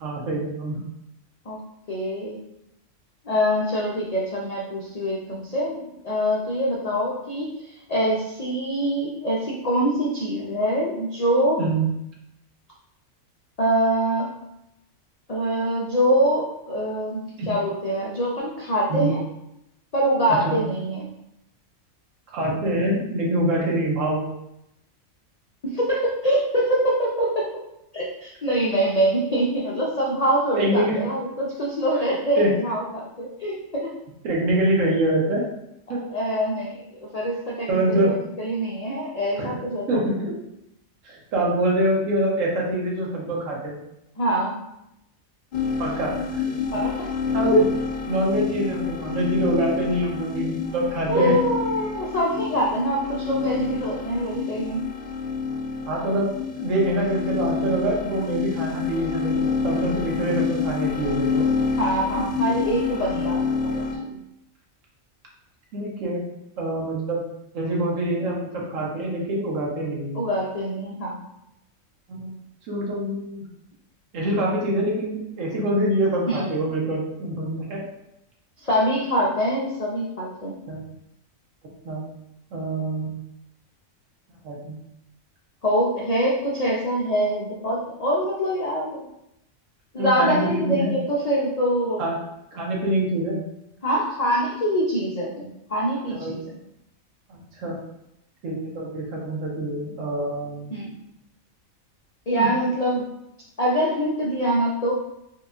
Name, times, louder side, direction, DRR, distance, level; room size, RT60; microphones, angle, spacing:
voice 1, 0.0-0.8 11.6-11.8 17.4-17.5 18.9-19.1 20.3-20.6 22.3-24.2 30.6-31.0 32.4-32.5 34.2-35.5 35.9-36.0 37.7-38.2 39.4-39.5 39.9-40.3 41.0-43.8 45.8-46.4 47.3-47.6 48.1-51.3 55.9-56.3 56.6-59.4 59.6-61.4 65.7-66.3 66.6-67.3 67.5-70.2 72.1-72.3 72.6-73.5 74.1-77.8 80.7-80.9 81.8-82.1 82.5-83.2 84.4-84.8 90.0-91.0 92.0-92.1 92.5-93.4 96.1-96.4 97.6-97.8 98.4-100.8 102.3-102.5, right 1 dB, 70° right, -3 dB, 1.2 m, -25 dB
voice 2, 1.9-2.4 3.3-11.6 13.6-14.3 15.3-17.2 17.5-19.2 19.9-21.1 25.6-27.4 27.9-33.9 36.1-36.8 37.1-39.9 44.2-44.6 46.7-47.0 47.5-47.7 51.1-54.8 61.8-64.2 70.1-71.2 76.3-76.5 78.6-80.5 85.6-89.0 89.9-92.0 93.8-96.4 100.7-100.9 102.3-103.0 103.6-104.9, equal, 90° left, -4 dB, 0.3 m, -24 dB
sound 1, 45.5-63.9, left 5 dB, 50° left, 0.7 m, -28 dB
4.6 x 2.3 x 2.4 m, 0.84 s
omnidirectional pair, 1.4 m